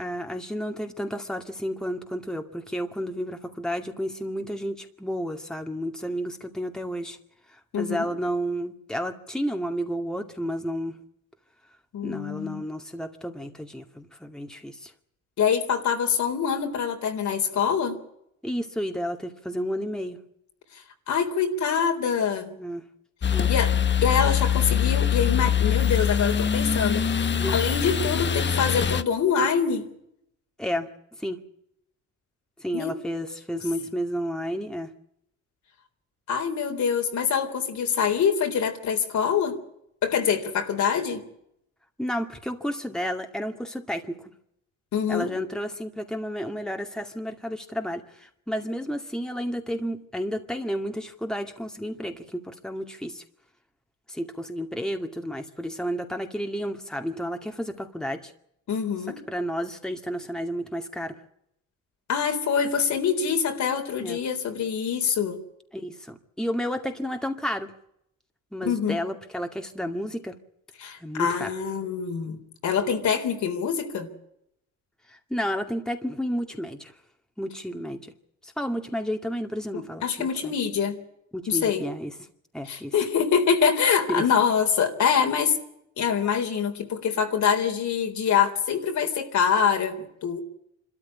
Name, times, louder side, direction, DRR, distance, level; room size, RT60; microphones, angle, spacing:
voice 1, 0.0-7.2 7.5-11.0 12.0-14.9 18.4-20.2 22.5-22.9 23.3-23.5 27.3-27.6 30.6-31.4 32.6-34.9 42.0-44.3 45.1-53.2 54.1-58.3 59.3-61.2 64.0-64.2 65.7-67.7 68.5-70.4 71.0-71.5 75.1-76.9 77.4-78.1 78.4-80.5 81.3-82.1 82.5-82.9 84.1-84.3, equal, ahead, 4 dB, 2.3 m, -31 dB
voice 2, 7.7-8.1 11.9-12.6 15.4-18.0 21.1-22.5 23.5-23.7 24.0-29.9 32.7-32.9 36.3-39.6 40.0-41.3 44.9-45.3 58.7-59.2 62.1-65.4 68.7-69.0 70.8-74.1 79.7-81.0 81.5-81.9 82.7-85.6 86.0-90.4, left 7 dB, 70° left, 4 dB, 3.9 m, -25 dB
sound 1, 23.2-29.0, left 8 dB, 35° left, 1.1 m, -23 dB
26.5 x 13.5 x 9.9 m, 0.77 s
cardioid pair, 90°, 30 cm